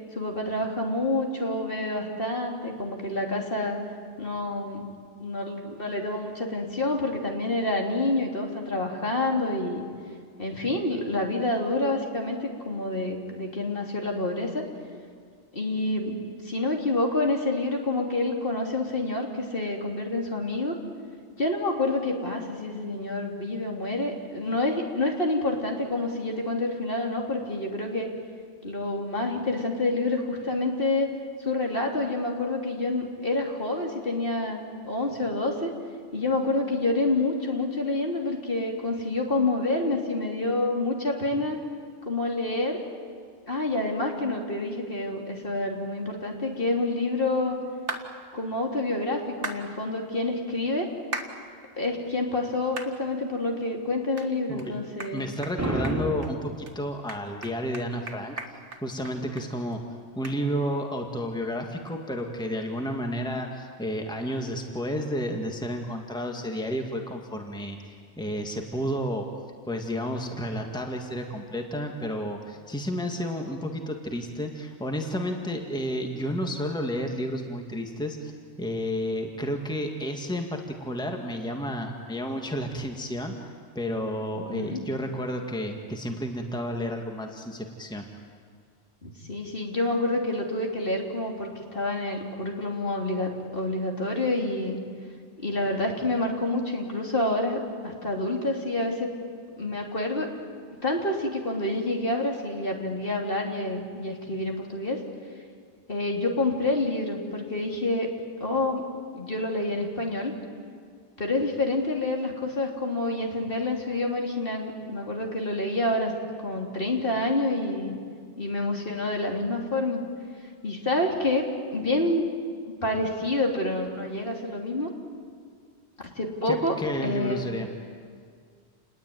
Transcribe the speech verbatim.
su papá trabaja mucho, bebe bastante, como que en la casa no, no, no le toma mucha atención porque también era niño y todos están trabajando y, en fin, la vida dura básicamente como de, de quien nació en la pobreza. Y si no me equivoco, en ese libro como que él conoce a un señor que se convierte en su amigo. Yo no me acuerdo qué pasa, si ese señor vive o muere. No es, no es tan importante como si yo te cuento el final o no, porque yo creo que lo más interesante del libro es justamente su relato. Yo me acuerdo que yo era joven, si tenía once o doce, y yo me acuerdo que lloré mucho, mucho leyendo porque consiguió conmoverme, así me dio mucha pena como leer. Ah, y además que no te dije que eso es algo muy importante, que es un libro como autobiográfico, en el fondo quien escribe es quien pasó justamente por lo que cuenta en el libro. Entonces... Me está recordando un poquito al diario de Ana Frank, justamente que es como un libro autobiográfico, pero que de alguna manera eh, años después de, de ser encontrado ese diario fue conforme eh, se pudo, pues digamos, relatar la historia completa, pero sí se me hace un, un poquito triste. Honestamente, eh, yo no suelo leer libros muy tristes. Eh, creo que ese en particular me llama, me llama mucho la atención, pero eh, yo recuerdo que, que siempre intentaba leer algo más de ciencia ficción. Sí, sí, yo me acuerdo que lo tuve que leer como porque estaba en el currículum obliga- obligatorio y, y la verdad es que me marcó mucho, incluso ahora, hasta adulta, sí, a veces me acuerdo, tanto así que cuando yo llegué a Brasil y aprendí a hablar y a, y a escribir en portugués, eh, yo compré el libro porque dije, oh, yo lo leí en español, pero es diferente leer las cosas como y entenderlas en su idioma original. Me acuerdo que lo leí ahora con treinta años y, y me emocionó de la misma forma. Y ¿sabes qué? Bien parecido, pero no llega a ser lo mismo. Hace poco... ¿Qué, qué libro eh, sería?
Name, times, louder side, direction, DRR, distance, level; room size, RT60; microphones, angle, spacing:
voice 1, 0.1-3.8 4.2-4.9 5.2-9.9 10.4-14.7 15.5-16.2 16.4-20.8 21.4-28.1 28.6-31.1 31.4-35.7 36.1-41.6 42.1-42.8 43.5-47.6 48.3-50.9 51.8-55.3 84.3-84.8 89.0-94.8 95.4-99.1 99.6-100.3 100.8-105.0 105.9-108.1 108.4-108.8 109.1-110.3 111.2-116.1 116.4-118.0 118.4-120.0 120.6-122.3 122.8-124.9 126.2-127.5, left 2 dB, 50° left, 1 dB, 3.4 m, -28 dB
sound 1, 47.9-48.1 49.4-49.6 51.1-51.3 51.8-51.9 52.8-52.9 53.4-53.5 54.2-54.3 54.6-54.7 55.0-55.1 55.4-55.6 55.8-56.3 56.7-56.8 57.1-59.5 59.7-59.8 60.2-60.4, right 2 dB, 50° right, 2.2 m, -36 dB
voice 2, 55.1-58.4 58.8-59.8 60.2-69.3 69.7-78.3 78.6-83.5 83.8-88.0 126.5-127.7, equal, 5° left, 2 dB, 2.0 m, -31 dB
sound 2, 55.6-56.6, right 1 dB, 10° right, 4.9 m, -29 dB
29.0 x 20.5 x 9.4 m, 2.1 s
omnidirectional pair, 1.2 m